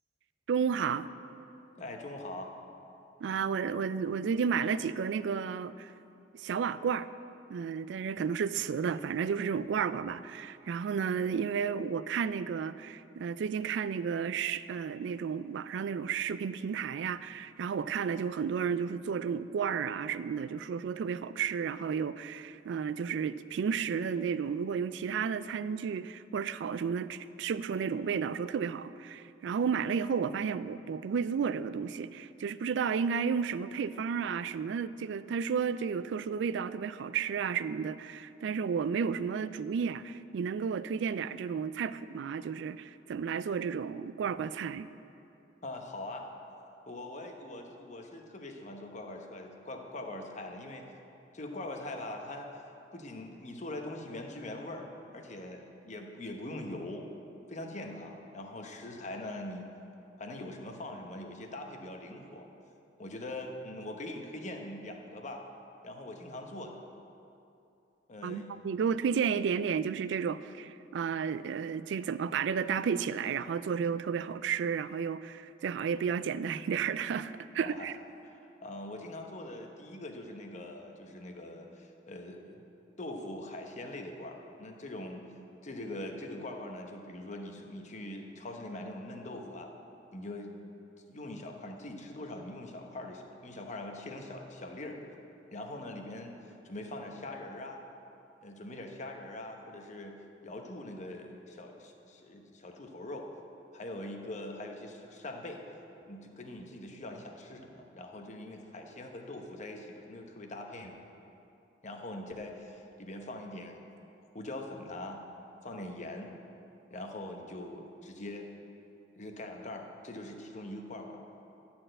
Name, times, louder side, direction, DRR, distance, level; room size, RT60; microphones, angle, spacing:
voice 1, 0.5-1.1 3.2-5.9 6.3-7.1 7.5-44.9 68.2-78.0, right 6 dB, 70° right, 14 dB, 0.3 m, -32 dB
voice 2, 1.8-2.5 45.6-46.3 46.9-50.9 51.3-52.6 52.9-54.9 55.1-57.1 57.5-59.7 60.2-62.5 63.0-65.4 65.8-66.8 68.1-68.5 77.6-77.9 78.6-82.6 83.0-85.3 85.6-89.7 90.1-90.5 91.1-95.0 95.5-97.8 98.4-100.2 100.4-103.3 103.7-105.6 106.1-111.0 111.8-113.8 114.3-115.2 115.6-116.3 116.9-118.5 119.2-121.2, left 1 dB, 40° left, 3 dB, 0.9 m, -42 dB
11.5 x 4.3 x 7.6 m, 2.8 s
head